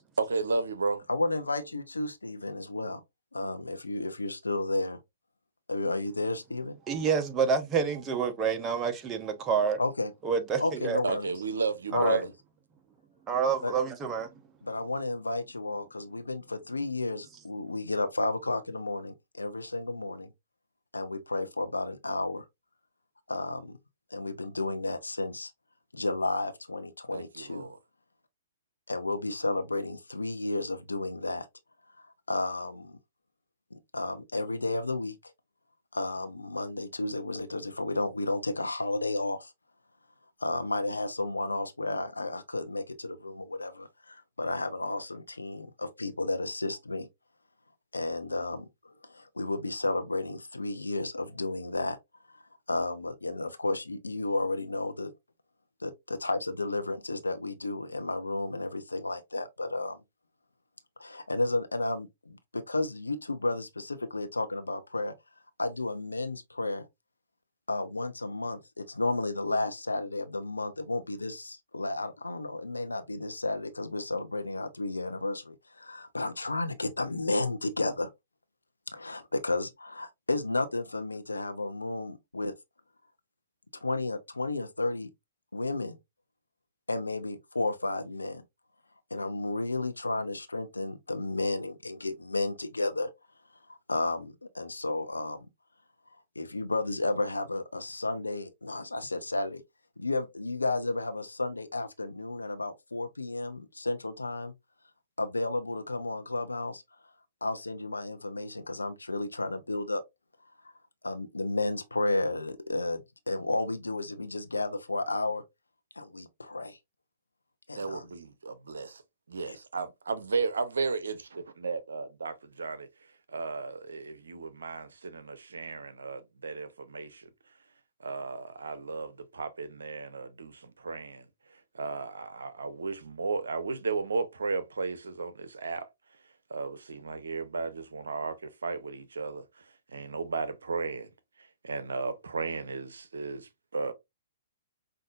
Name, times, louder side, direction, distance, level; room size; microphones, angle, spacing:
voice 1, 0.2-1.0 11.0-12.3 27.1-27.8 117.8-119.0 119.3-122.9 123.3-127.3 128.0-131.2 131.7-135.9 136.5-139.4 139.9-141.1 141.6-143.9, right 4 dB, 75° right, 0.7 m, -34 dB
voice 2, 1.1-3.0 3.3-5.0 5.7-6.8 9.8-10.1 10.6-11.3 11.9-12.3 13.6-13.7 14.6-20.3 20.9-22.4 23.3-23.8 24.1-25.5 25.9-27.7 28.9-31.5 32.0-33.0 33.7-35.1 35.9-39.5 40.4-47.1 47.9-52.0 52.3-52.4 52.7-55.1 55.8-60.0 61.0-65.1 65.6-66.9 67.7-78.1 78.9-82.5 83.8-85.1 85.5-86.0 86.9-88.4 89.1-93.1 93.7-95.5 96.4-99.6 100.0-104.5 105.2-106.8 107.4-110.0 111.0-113.0 113.3-115.4 116.0-116.8 117.7-118.1 119.4-119.6, left 2 dB, 85° left, 0.7 m, -32 dB
voice 3, 6.9-9.8 10.2-11.0 11.9-12.2 13.3-14.3, right 6 dB, 20° right, 0.9 m, -28 dB
5.6 x 2.6 x 2.5 m
figure-of-eight pair, 120°, 0 cm